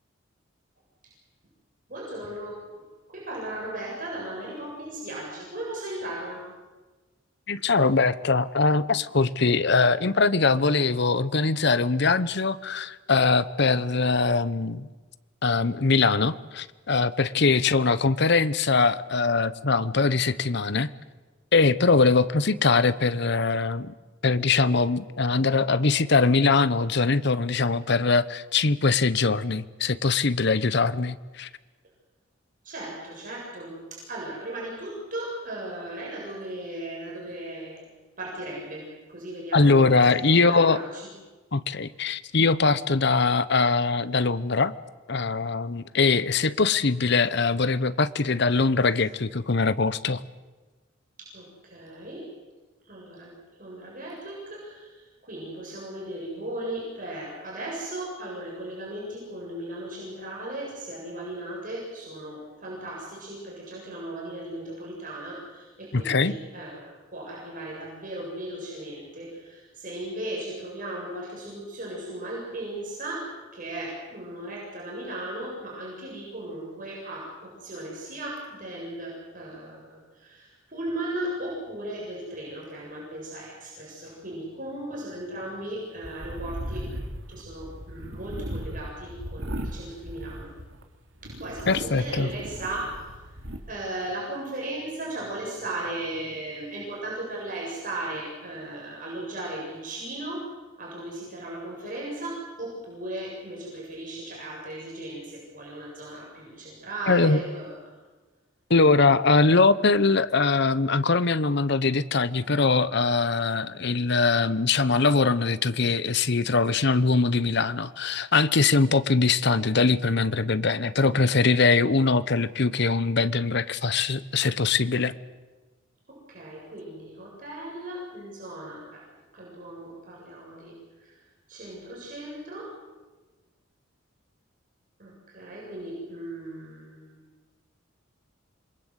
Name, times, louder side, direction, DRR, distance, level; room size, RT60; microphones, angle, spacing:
voice 1, 1.9-2.8 3.1-6.5 32.6-37.9 38.2-41.1 51.2-52.3 52.8-86.9 87.3-90.5 91.2-93.4 93.7-100.5 100.8-107.9 126.1-129.0 129.3-132.7 135.0-137.2, right 1 dB, 45° right, -4 dB, 7.9 m, -37 dB
voice 2, 7.5-14.9 15.4-20.9 21.5-23.9 24.2-31.5 39.5-40.8 41.5-44.7 45.1-50.2 65.9-66.4 91.7-92.3 107.1-107.4 108.7-125.1, left 4 dB, 60° left, 16 dB, 0.9 m, -22 dB
sound 1, 86.0-90.8 91.2-93.6, equal, 70° right, 2.7 m, -37 dB
27.5 x 22.0 x 8.1 m, 1.3 s
head